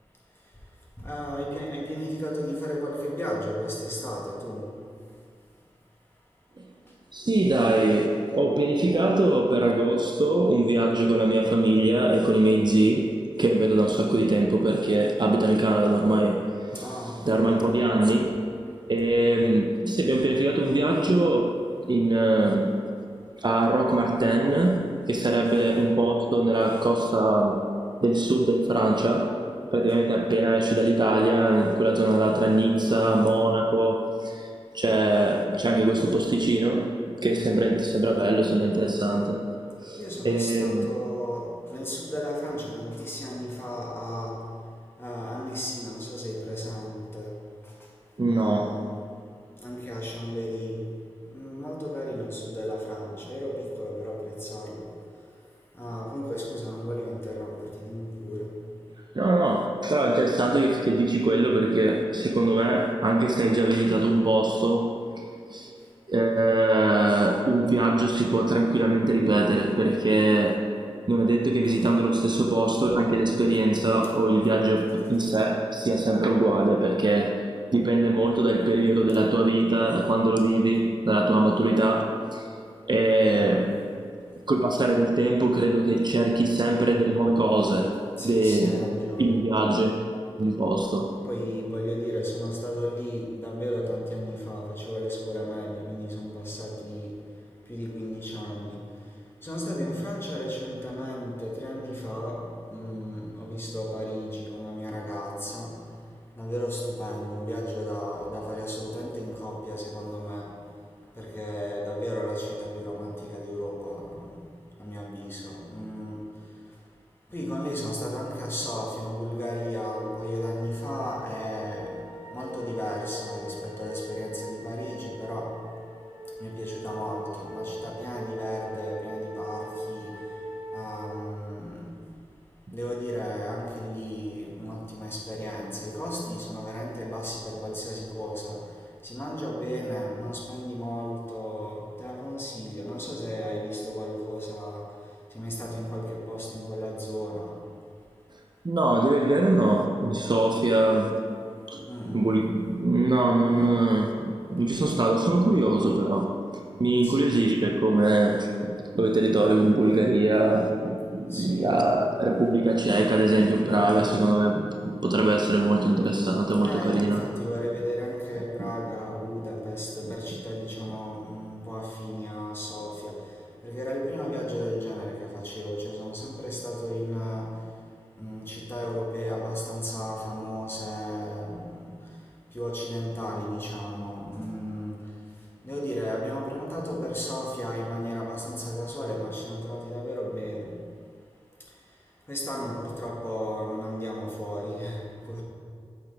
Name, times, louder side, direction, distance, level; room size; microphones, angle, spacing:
voice 1, 1.0-4.7 16.8-18.0 25.4-25.7 26.6-26.8 32.7-33.2 37.3-37.8 40.0-44.3 45.0-47.3 48.3-48.9 49.6-50.9 51.3-54.8 55.7-58.5 71.6-71.9 83.1-83.6 88.1-89.4 91.2-97.1 97.7-98.8 99.4-102.4 102.7-105.7 106.4-110.5 111.2-114.4 114.8-116.2 117.3-122.0 122.3-125.5 126.4-130.1 130.7-131.8 132.7-138.6 139.0-144.8 145.3-147.5 151.9-152.3 153.7-153.9 157.0-157.4 161.3-161.8 163.8-164.3 166.6-173.1 173.6-177.5 178.2-181.8 182.5-185.0 185.6-190.7 192.3-195.4, equal, 20° left, 1.7 m, -34 dB
voice 2, 7.1-16.9 17.2-18.3 18.9-22.8 23.4-27.7 28.0-29.4 29.7-34.5 34.7-37.0 37.2-39.5 39.8-40.9 48.2-48.8 59.1-65.7 66.1-70.7 71.1-77.4 77.7-82.5 82.9-83.8 84.5-87.9 88.2-88.8 89.2-90.1 90.4-91.2 148.6-151.2 151.7-167.2 168.6-168.7, right 2 dB, 45° right, 0.6 m, -23 dB
sound 1, 119.4-131.1, equal, 80° right, 1.2 m, -40 dB
8.2 x 5.6 x 3.4 m
wide cardioid pair, 45°, 11 cm